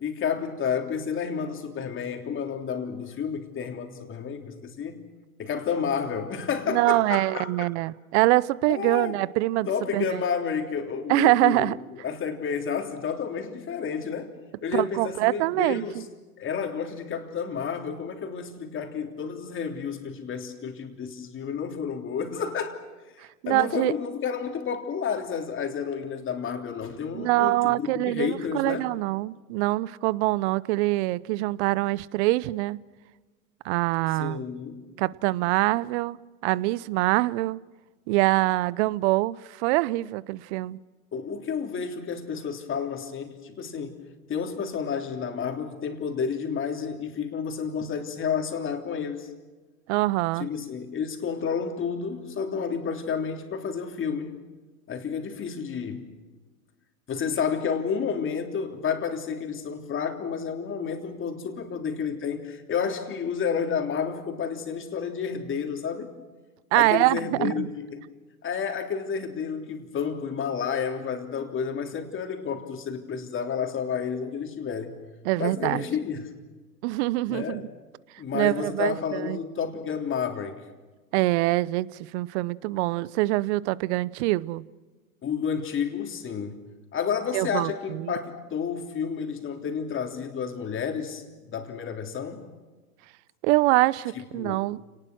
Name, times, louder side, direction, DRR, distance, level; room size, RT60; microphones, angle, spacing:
voice 1, 0.0-5.0 5.4-7.7 8.7-9.2 9.7-11.7 12.0-14.3 14.6-16.1 16.4-22.9 23.4-28.9 34.2-34.9 41.1-44.0 44.3-49.3 50.4-54.4 54.9-56.1 57.1-66.1 66.7-68.0 68.4-75.0 75.4-76.3 77.3-77.6 78.2-80.6 85.2-86.6 86.9-91.2 91.5-92.5 94.4-94.6, left 6 dB, 25° left, 4 dB, 3.3 m, -30 dB
voice 2, 6.7-9.7 9.9-10.2 11.1-11.8 14.7-16.0 23.2-23.9 27.1-32.8 33.6-34.4 35.0-36.2 36.4-37.6 38.1-40.8 49.9-50.5 66.7-67.7 75.2-75.8 76.8-77.6 78.3-79.4 81.1-81.9 82.1-84.6 87.3-88.1 93.4-94.8, right 20 dB, 50° right, 22 dB, 0.8 m, -24 dB
29.5 x 19.5 x 6.3 m, 1.3 s
hypercardioid pair, 105°, 44 cm